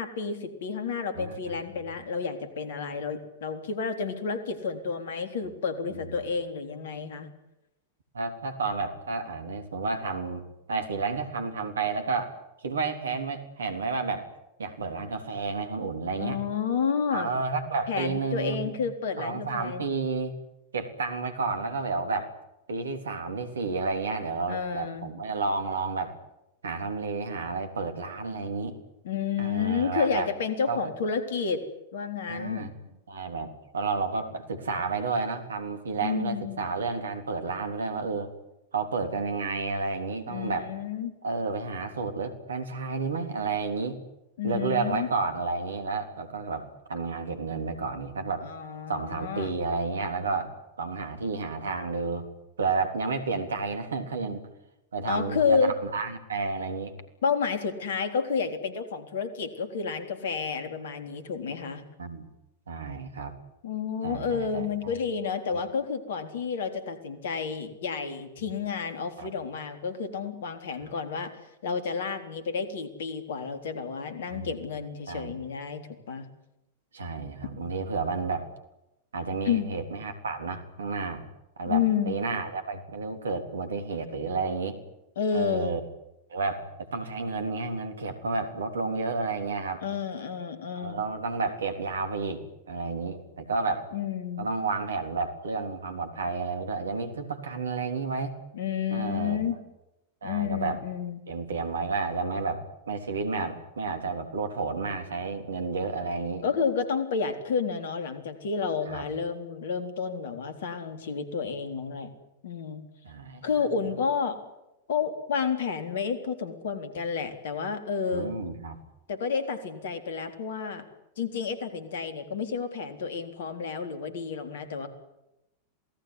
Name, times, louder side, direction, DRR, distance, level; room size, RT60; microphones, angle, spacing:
voice 1, 0.0-7.3 16.2-17.3 17.9-19.8 24.5-25.1 29.0-31.6 31.9-32.7 36.0-36.6 40.3-41.1 44.4-45.1 48.4-49.6 55.1-55.7 57.2-61.8 63.6-71.4 71.6-76.3 79.5-79.7 81.7-82.2 85.2-85.7 89.8-91.0 93.9-94.5 98.5-99.6 100.2-101.2 106.4-112.1 112.4-112.8 113.4-114.4 114.9-118.4 119.1-120.8 121.2-124.9, left 6 dB, 60° left, 9 dB, 3.8 m, -30 dB
voice 2, 8.1-12.3 12.6-14.3 14.6-16.4 17.1-18.8 19.2-20.3 20.7-22.3 22.7-26.1 26.6-28.8 29.4-30.3 30.7-30.9 32.3-32.7 33.1-38.3 38.7-40.7 41.2-44.0 44.4-48.5 48.9-52.3 52.6-54.4 54.9-56.9 62.0-62.3 62.7-63.4 64.0-64.9 69.2-69.3 74.3-74.5 75.1-75.4 76.9-78.5 79.1-81.2 81.6-84.8 85.3-85.8 86.3-89.8 90.7-93.9 94.4-98.3 98.9-99.5 100.2-100.8 101.3-106.4 108.9-109.0 113.0-113.7 118.1-118.8, right 4 dB, 70° right, 8 dB, 3.5 m, -31 dB
27.5 x 18.5 x 9.9 m, 0.91 s
figure-of-eight pair, 90°, 0 cm